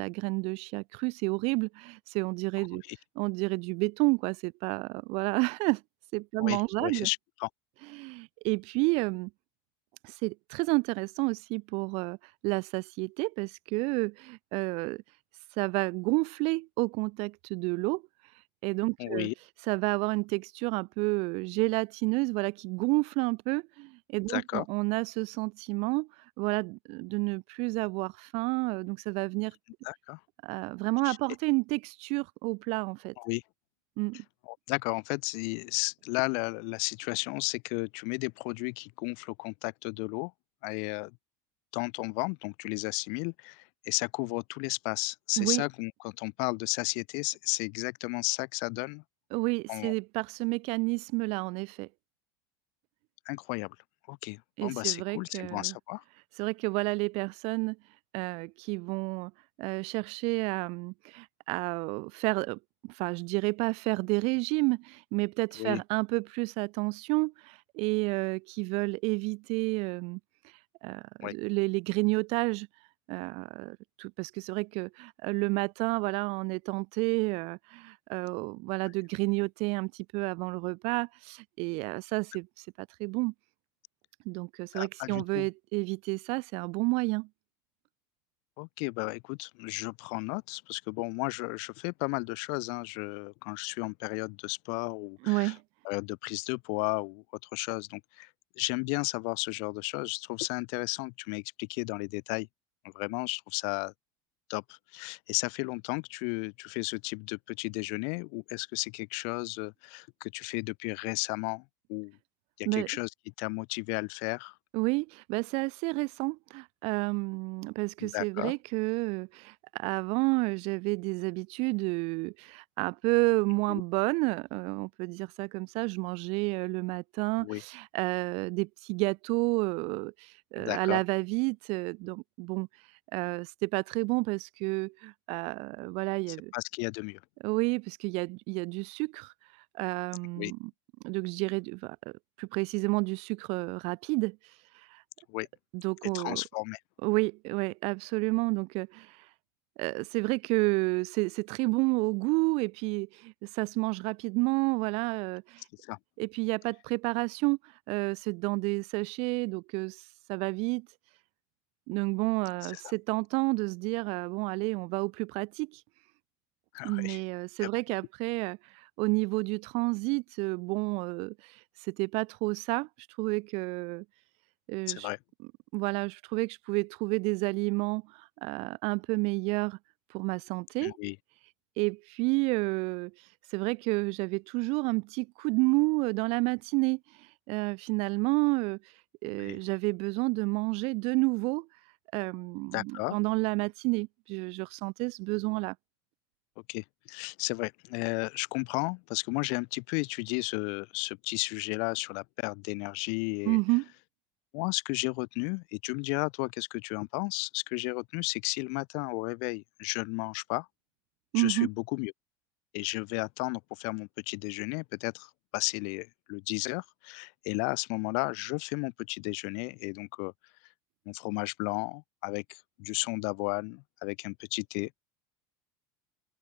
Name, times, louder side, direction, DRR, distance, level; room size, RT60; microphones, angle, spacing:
voice 1, 0.0-2.8 3.2-5.8 6.1-7.1 7.9-9.3 10.0-12.2 12.4-15.0 15.6-18.0 18.6-19.3 19.7-26.1 26.4-29.5 30.4-33.1 34.0-34.2 45.4-45.6 49.3-51.9 54.6-55.7 56.4-57.8 58.1-59.3 59.6-70.2 70.8-72.7 73.1-83.3 84.3-87.3 95.2-95.6 112.6-112.9 114.7-132.7 133.1-136.5 137.4-139.3 139.7-140.6 141.0-142.0 142.4-144.4 144.9-145.0 145.7-146.4 147.0-149.2 149.8-155.6 156.2-157.6 157.9-160.0 160.3-160.9 161.9-165.8 166.8-171.6 171.9-172.9 173.2-174.0 174.7-175.1 175.7-179.8 180.1-181.0 181.8-183.1 183.5-187.0 187.5-188.8 189.2-191.7 192.1-195.7 203.4-203.9 211.3-211.7, right 28 dB, 60° right, 0.7 m, -30 dB
voice 2, 6.4-7.5 19.0-19.3 24.3-24.6 29.8-30.2 31.0-31.2 33.2-33.4 34.5-40.3 40.6-41.1 41.7-49.0 49.7-49.9 53.3-53.7 54.1-56.0 65.6-65.8 71.2-71.3 84.7-85.5 88.6-95.5 95.8-97.2 97.5-98.3 98.6-102.5 102.9-103.9 104.5-111.6 111.9-112.1 112.6-113.1 113.4-114.5 118.0-118.5 123.7-123.8 127.4-127.6 130.6-131.0 136.3-137.2 140.4-140.5 145.3-145.5 146.1-146.8 155.8-156.0 162.6-162.8 166.7-167.2 167.6-167.7 174.9-175.2 180.8-181.2 189.4-189.6 192.7-193.2 196.7-203.6 204.5-210.7 211.3-212.1 212.7-220.3 221.1-224.9, left 40 dB or more, 65° left, 0.9 m, -33 dB
open air
supercardioid pair, 120°, 12 cm